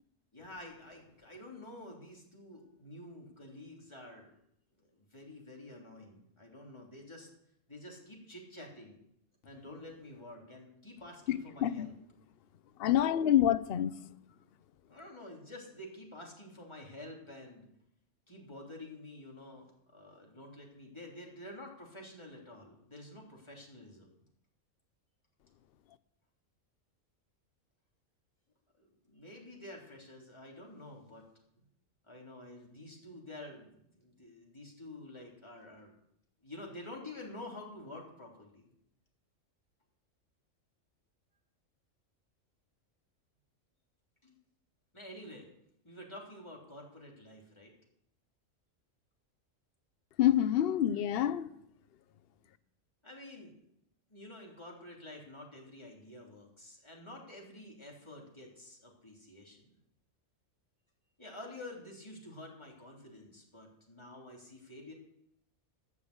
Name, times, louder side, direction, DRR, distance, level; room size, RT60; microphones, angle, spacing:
voice 1, 0.3-4.3 4.9-7.3 7.7-9.0 9.4-11.9 14.9-17.7 18.3-19.7 19.9-24.1 28.8-31.3 32.0-35.9 36.4-38.7 44.2-44.4 44.9-45.5 45.8-47.7 53.0-53.5 54.1-59.7 61.2-64.9, left 1 dB, 20° left, -2 dB, 3.1 m, -49 dB
voice 2, 11.3-11.9 12.8-13.9 50.2-51.5, left 11 dB, 55° left, 14 dB, 0.8 m, -27 dB
13.0 x 7.1 x 8.0 m, 0.75 s
omnidirectional pair, 1.3 m